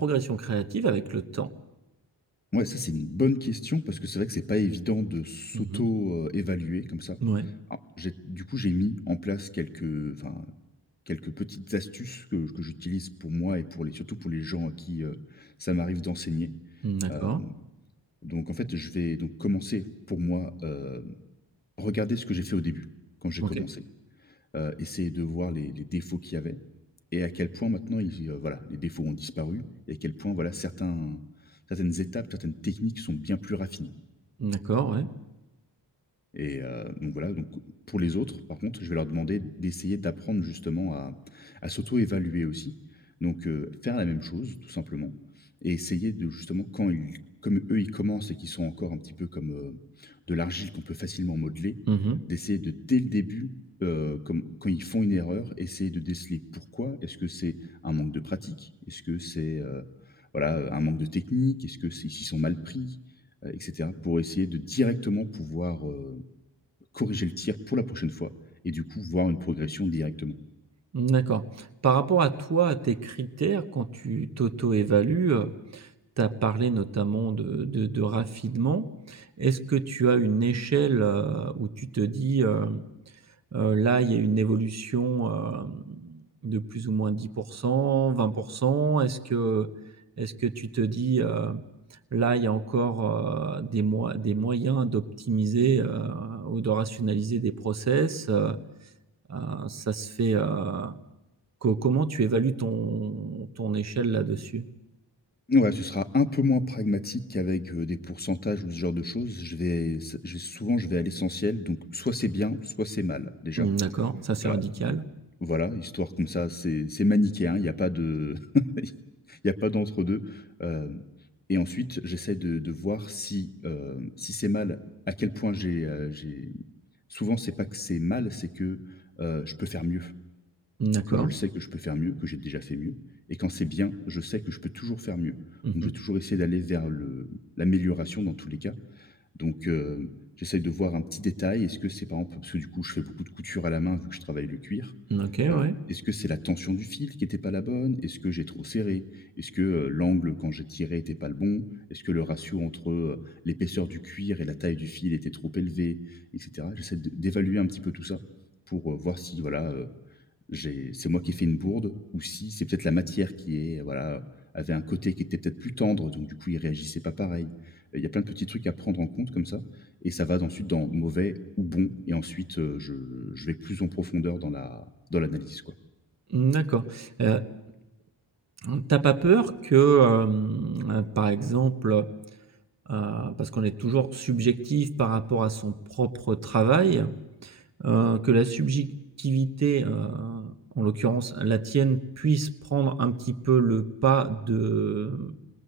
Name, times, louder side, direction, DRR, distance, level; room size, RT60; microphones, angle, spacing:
voice 1, 0.0-1.5 5.5-5.8 7.2-7.5 16.8-17.4 23.4-23.6 34.4-35.1 51.9-52.2 70.9-75.9 76.2-82.8 83.5-89.7 90.2-91.6 92.1-98.6 99.3-100.9 101.6-104.6 113.6-115.0 130.8-131.3 135.6-135.9 145.1-145.7 176.3-177.4 178.6-182.1 182.9-187.1 187.4-187.5 187.8-188.9 189.2-195.3, right 5 dB, 35° right, 9 dB, 1.0 m, -25 dB
voice 2, 2.5-7.2 8.0-10.5 11.1-16.5 17.1-17.5 18.2-21.1 21.8-22.8 23.2-23.8 24.5-26.6 27.1-31.2 31.7-33.9 36.3-37.6 37.9-42.7 43.2-45.1 45.6-47.2 47.4-51.7 52.3-53.5 53.8-57.5 57.8-59.8 60.3-62.9 63.4-66.2 66.9-68.3 68.6-70.3 105.5-113.7 114.4-115.0 115.4-118.9 119.3-121.0 121.5-124.8 125.1-126.5 127.1-128.8 129.2-130.1 131.1-132.9 133.3-135.3 135.7-139.1 139.4-140.1 140.4-143.1 143.4-144.9 145.5-145.6 145.9-151.6 151.9-153.2 153.4-158.2 158.7-159.9 160.5-164.2 164.5-167.5 167.9-169.6 170.0-174.8 175.1-175.7, left 2 dB, 20° left, 9 dB, 1.2 m, -30 dB
28.0 x 21.0 x 8.1 m, 0.98 s
wide cardioid pair, 180°, 44 cm